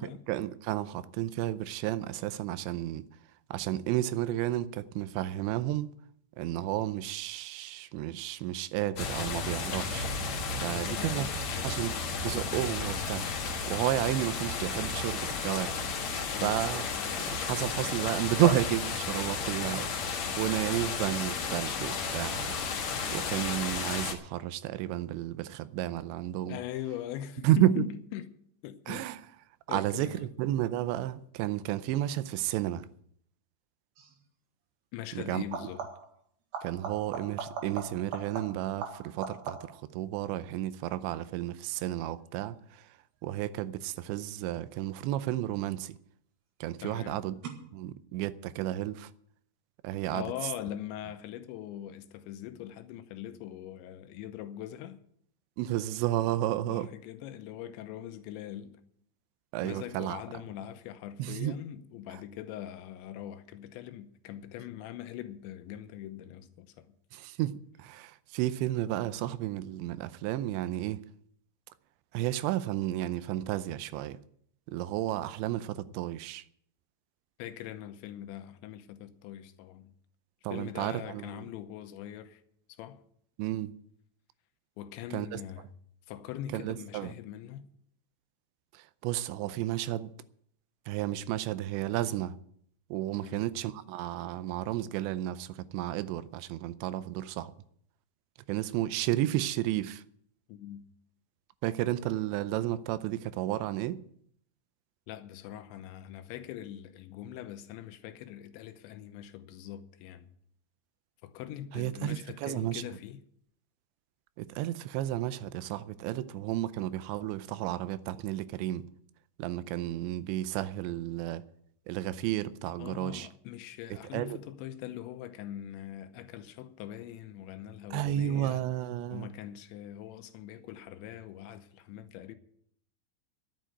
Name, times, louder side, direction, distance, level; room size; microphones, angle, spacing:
voice 1, 0.0-3.1 3.5-5.9 6.4-10.1 10.6-11.3 11.6-11.9 12.2-13.3 13.7-15.8 16.4-16.8 17.1-22.8 23.1-26.6 27.4-27.8 28.9-29.2 29.7-32.9 35.1-35.7 36.6-42.9 43.2-46.0 46.6-47.3 47.7-49.1 49.8-50.2 55.6-56.9 59.5-60.2 61.2-61.6 67.1-71.0 72.1-74.2 74.7-76.4 80.4-81.5 83.4-83.7 85.1-85.4 86.5-87.1 88.7-90.1 90.9-92.4 92.9-97.5 98.5-100.0 101.6-104.0 111.7-112.8 114.4-118.8 119.4-121.4 121.9-123.3 123.9-124.4 127.9-129.3, right 14 dB, 85° right, 2.9 m, -32 dB
sound 1, 9.0-24.1, left 5 dB, 55° left, 2.1 m, -33 dB
voice 2, 10.6-12.0 16.3-16.6 26.5-29.1 29.7-30.3 34.9-35.8 46.8-47.3 50.1-55.0 56.7-58.8 59.6-67.0 77.4-79.9 80.5-82.4 82.8-83.0 84.8-85.7 86.1-87.7 93.2-93.5 100.5-100.8 105.1-110.3 111.2-113.2 122.8-128.6 129.1-132.4, left 11 dB, 85° left, 3.2 m, -42 dB
sound 2, 34.0-34.2 35.4-36.2 36.5-39.9 45.3-45.9 47.4-47.5, right 6 dB, 65° right, 3.6 m, -40 dB
11.0 x 8.0 x 9.2 m
omnidirectional pair, 5.1 m